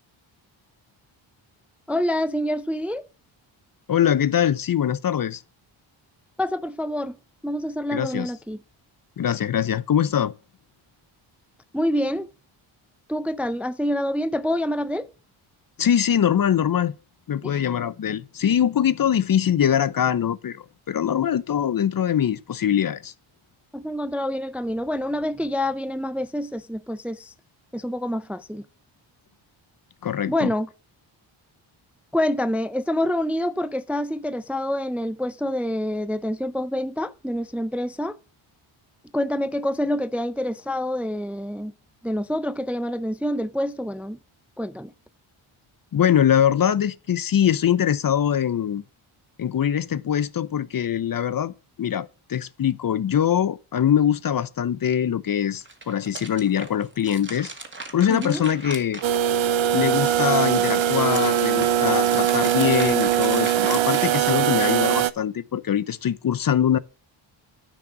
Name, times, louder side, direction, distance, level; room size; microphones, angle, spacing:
voice 1, 1.9-3.0 6.4-7.2 7.4-8.6 11.7-12.3 13.1-15.1 17.4-17.5 23.7-27.3 27.7-28.6 30.3-30.7 32.1-38.1 39.1-41.7 42.0-44.2 44.6-44.9 58.1-58.4, left 1 dB, 5° right, 0.5 m, -27 dB
voice 2, 3.9-5.4 7.9-8.3 9.2-10.3 15.8-16.9 17.3-23.1 30.0-30.5 45.9-48.8 49.4-57.5 57.9-59.0 59.7-66.8, left 9 dB, 45° left, 0.7 m, -23 dB
sound 1, 55.6-59.7 60.1-64.7, right 3 dB, 25° right, 2.3 m, -38 dB
sound 2, 59.0-65.1, right 11 dB, 65° right, 0.8 m, -21 dB
10.0 x 6.1 x 8.2 m
cardioid pair, 90°, 50 cm